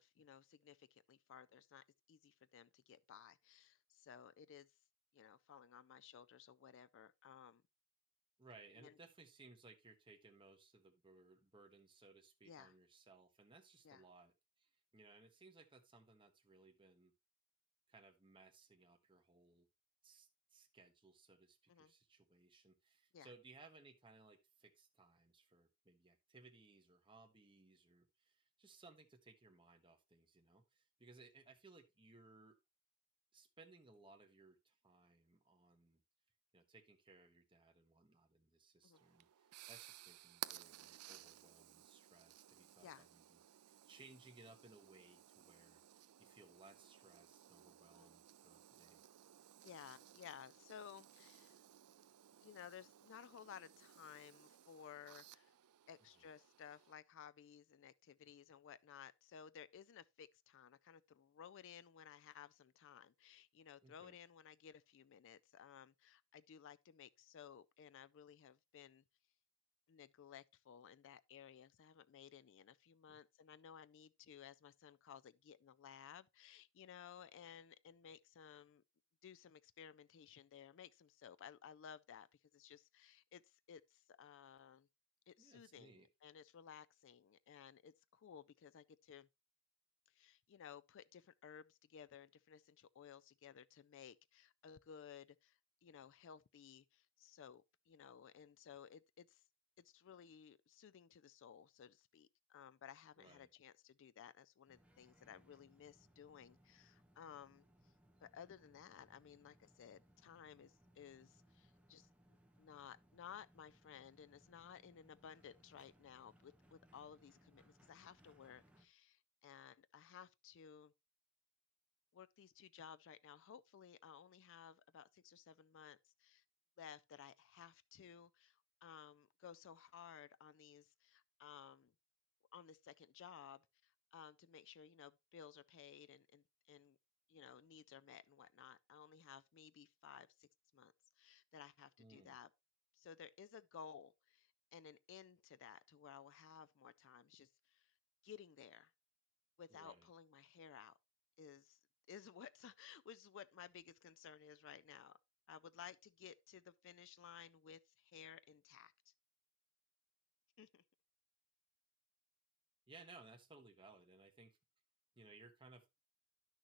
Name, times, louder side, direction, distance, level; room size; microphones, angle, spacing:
voice 1, 0.0-4.7 5.1-7.6 8.8-9.0 12.4-12.7 13.8-14.0 21.7-21.9 23.1-23.3 38.8-39.0 42.8-43.0 47.9-48.1 49.6-51.6 52.4-55.5 55.9-69.0 69.9-78.8 79.2-82.3 82.5-84.9 85.3-89.3 90.1-99.4 99.8-107.7 108.2-112.1 112.6-120.9 122.1-126.4 126.8-131.9 132.5-137.0 137.3-140.5 140.7-142.5 142.9-147.9 148.2-148.9 149.6-150.9 151.4-151.8 152.1-155.2 155.5-159.1 160.6-160.8, left 8 dB, 60° left, 0.4 m, -58 dB
voice 2, 8.4-17.1 17.9-19.7 20.0-32.6 33.3-36.0 36.5-43.4 43.7-49.0 56.2-56.3 63.8-64.2 73.1-73.2 85.4-86.1 103.2-103.5 142.0-142.4 149.7-150.1 162.9-164.6 165.2-165.9, right 3 dB, 25° right, 1.2 m, -63 dB
sound 1, 38.9-56.9, right 13 dB, 85° right, 0.4 m, -58 dB
sound 2, 104.7-118.9, equal, 5° right, 1.0 m, -71 dB
11.0 x 6.4 x 3.0 m
head